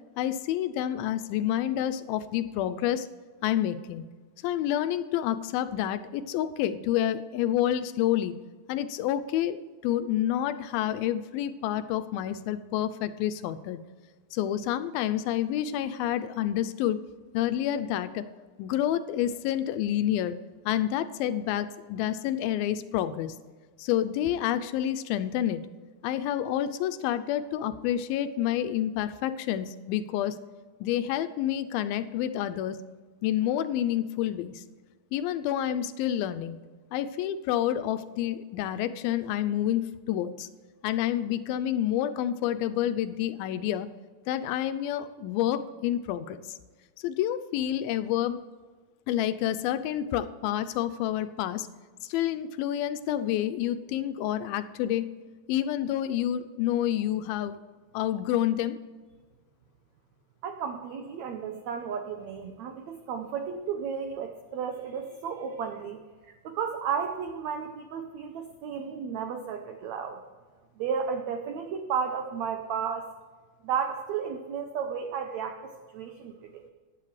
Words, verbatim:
I see them as reminders of the progress I'm making. So I'm learning to accept that it's okay to e- evolve slowly and it's okay to not have every part of myself perfectly sorted. So sometimes I wish I had understood earlier that growth isn't linear and that setbacks doesn't erase progress. So they actually strengthen it. I have also started to appreciate my imperfections because they help me connect with others in more meaningful ways. Even though I am still learning, I feel proud of the direction I am moving towards, and I am becoming more comfortable with the idea that I am a work in progress. So, do you feel ever like uh, certain pro- parts of our past still influence the way you think or act today, even though you know you have outgrown them? I completely understand what you mean, and it is comforting to hear you express it is so openly because I think many people feel the same, never said it loud. They are definitely part of my past that still influence the way I react to situation today.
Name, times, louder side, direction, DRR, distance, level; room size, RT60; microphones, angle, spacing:
voice 1, 0.2-3.1 3.4-4.1 4.4-8.4 8.7-9.6 9.8-13.8 14.3-17.0 17.3-18.2 18.6-20.4 20.7-23.4 23.8-25.6 26.0-30.4 30.8-32.8 33.2-34.6 35.1-36.6 36.9-40.5 40.8-43.9 44.3-46.4 47.0-48.4 49.1-51.7 52.1-55.1 55.5-57.5 57.9-58.8, left 11 dB, 85° left, 11 dB, 2.4 m, -28 dB
voice 2, 60.4-66.0 66.3-70.2 70.8-73.1 73.6-76.7, right 6 dB, 90° right, 5 dB, 1.5 m, -33 dB
14.5 x 10.5 x 3.3 m, 1.4 s
omnidirectional pair, 4.3 m